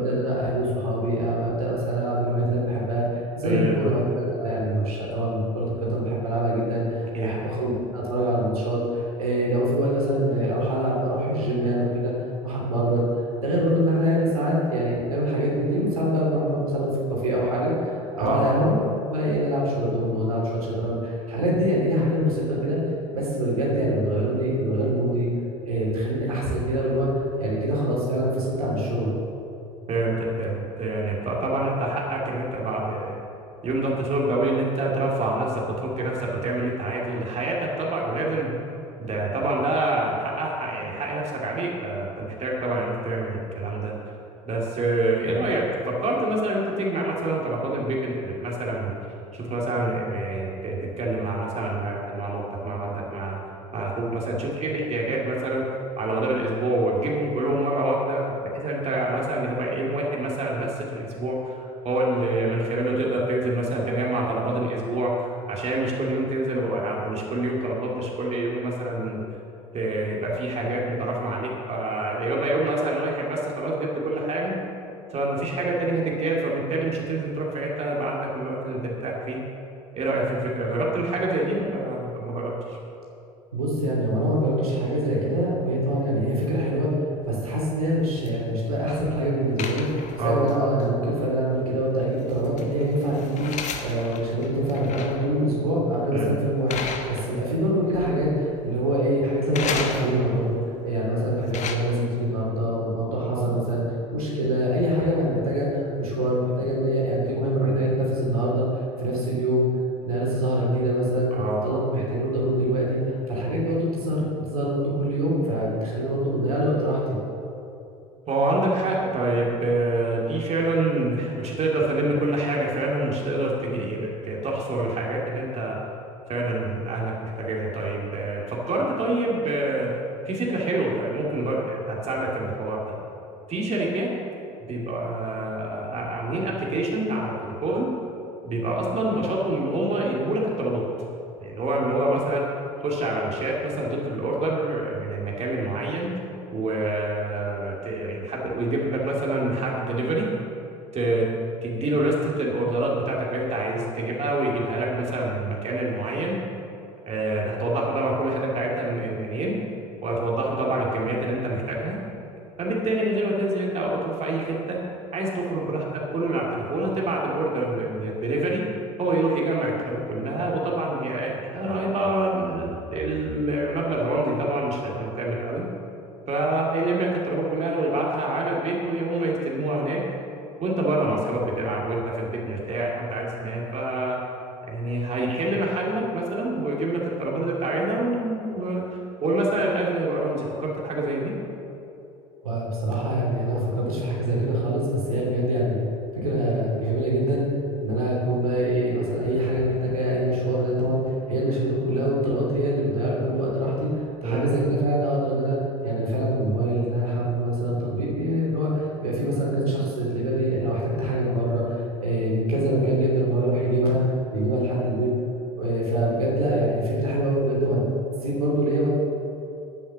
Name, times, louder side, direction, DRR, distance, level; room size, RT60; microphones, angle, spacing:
voice 1, 0.0-3.0 3.3-12.1 12.4-13.1 13.4-18.8 19.1-22.8 23.1-25.3 25.6-29.1 83.5-86.9 87.2-108.7 109.0-109.7 110.0-111.3 111.6-117.2 192.4-195.8 196.1-197.5 197.8-205.6 205.8-214.0 214.3-215.1 215.6-217.8 218.2-218.9, right 1 dB, 80° right, -4 dB, 2.9 m, -24 dB
voice 2, 3.4-3.9 7.1-7.3 18.2-18.4 29.9-33.2 33.6-38.5 39.0-44.2 44.5-48.9 49.3-53.4 53.7-55.6 56.0-69.2 69.7-74.5 75.1-79.4 79.9-82.8 90.2-90.4 96.1-96.3 111.3-111.6 118.3-125.8 126.3-129.9 130.2-133.0 133.5-134.1 134.6-137.9 138.4-140.8 141.4-142.4 142.8-146.1 146.5-150.3 150.9-151.3 151.6-156.4 157.1-159.6 160.0-162.0 162.6-164.8 165.1-168.6 169.0-175.7 176.3-180.0 180.6-184.2 184.7-191.3 204.2-204.5, right 2 dB, 35° right, -2 dB, 2.7 m, -26 dB
sound 1, 87.2-89.1 89.6-90.5 90.8-90.9 92.1-95.4 95.7-96.1 96.7-97.7 97.9-98.5 99.5-100.4 101.2-101.8, left 6 dB, 40° left, 1.2 m, -34 dB
10.5 x 9.0 x 6.9 m, 2.8 s
figure-of-eight pair, 65°, 18 cm